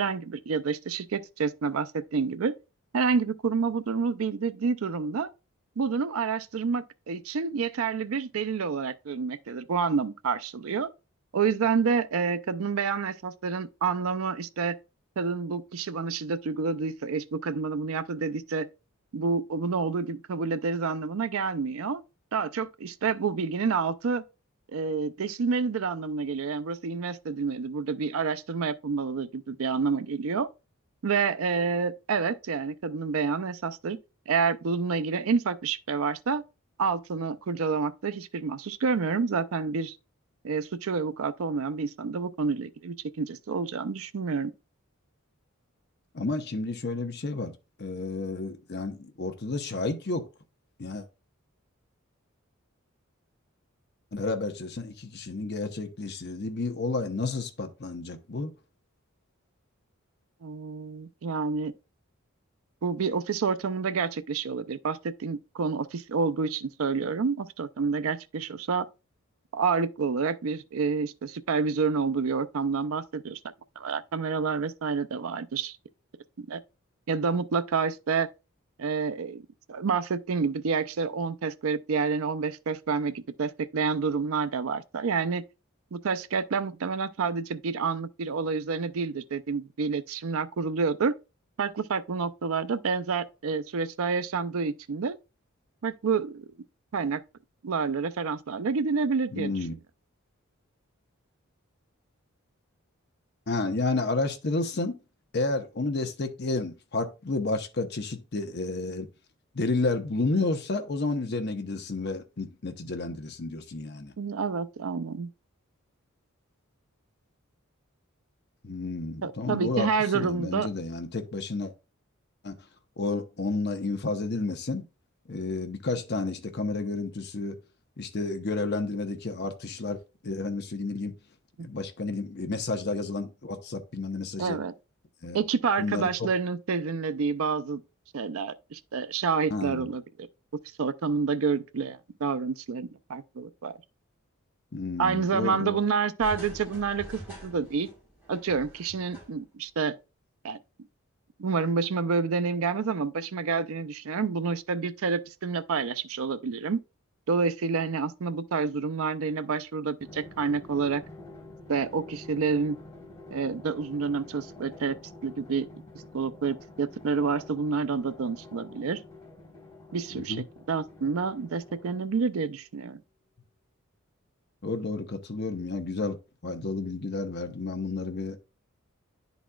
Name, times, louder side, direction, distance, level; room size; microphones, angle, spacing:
voice 1, 0.0-2.5 2.9-5.3 5.8-10.9 11.3-14.8 15.2-18.7 19.1-22.0 22.3-24.2 24.7-30.5 31.0-34.0 34.3-36.4 36.8-40.0 40.4-44.5 60.4-61.7 62.8-68.9 69.5-73.4 73.8-75.8 76.5-76.6 77.1-78.3 78.8-85.4 85.9-91.1 91.6-95.2 95.8-96.5 96.9-97.2 97.6-99.5 114.2-115.3 119.2-120.7 134.4-134.7 135.3-137.8 138.1-140.3 140.8-143.8 145.0-147.9 148.3-150.0 150.4-150.6 151.4-156.8 157.3-161.0 161.7-162.8 163.3-165.0 165.2-165.7 166.1-169.0 169.9-173.0, right 5 dB, 80° right, 0.5 m, -28 dB
voice 2, 46.1-47.5 47.8-50.3 50.8-51.1 54.1-58.5 99.3-99.8 103.5-105.0 105.3-109.1 109.5-114.1 118.6-119.9 120.1-121.7 122.4-122.6 123.0-124.9 125.3-127.6 128.0-130.0 130.2-131.1 131.6-134.6 135.2-135.4 135.8-136.1 139.5-139.9 144.7-145.8 170.1-170.4 174.6-176.2 176.4-178.4, left 3 dB, 50° left, 0.9 m, -31 dB
sound 1, 146.2-149.6 149.9-150.0, right 1 dB, 10° right, 4.2 m, -45 dB
Drum, 160.0-172.4, left 2 dB, 15° left, 3.7 m, -48 dB
11.0 x 4.1 x 2.3 m
head